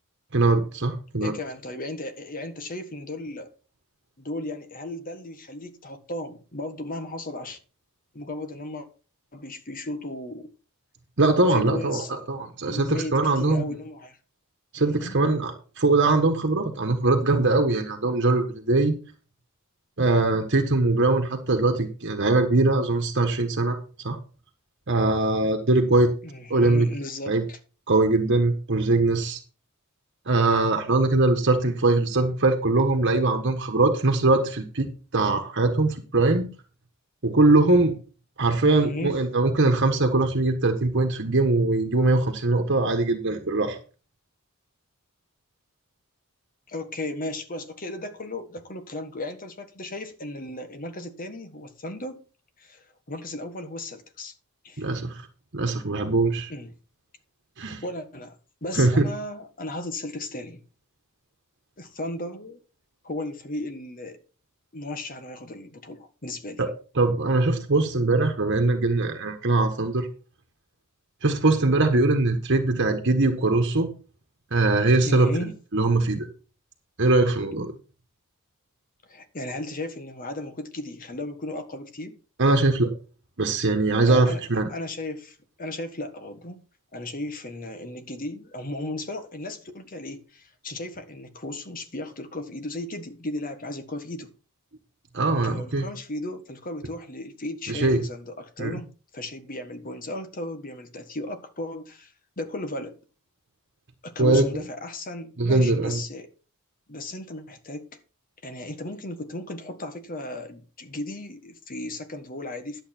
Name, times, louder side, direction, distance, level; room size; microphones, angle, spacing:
voice 1, 0.3-1.3 11.2-13.6 14.7-18.9 20.0-23.8 24.0-24.2 24.9-26.1 26.5-26.9 27.3-27.4 27.9-29.4 30.3-36.5 37.2-38.0 38.4-43.8 54.8-55.2 55.5-56.5 57.6-57.8 58.8-59.1 66.6-66.7 66.9-70.1 71.2-73.9 74.5-76.3 77.0-77.7 82.4-82.9 83.4-84.7 95.1-95.9 97.7-98.0 98.6-98.7 104.2-104.4 105.4-106.0, right 2 dB, 55° right, 1.4 m, -22 dB
voice 2, 1.2-3.5 4.2-7.6 8.1-8.9 9.3-10.5 11.5-14.2 15.0-15.2 26.2-27.6 38.6-39.2 46.7-52.2 52.6-54.3 54.6-54.9 56.5-56.7 57.8-60.6 61.8-62.6 63.0-64.2 64.7-66.7 75.0-75.6 79.1-82.2 84.1-84.4 84.7-86.6 86.9-94.3 95.4-103.0 104.0-106.3 106.9-107.9 108.4-112.8, left 1 dB, 40° left, 1.5 m, -35 dB
11.5 x 8.0 x 4.5 m
head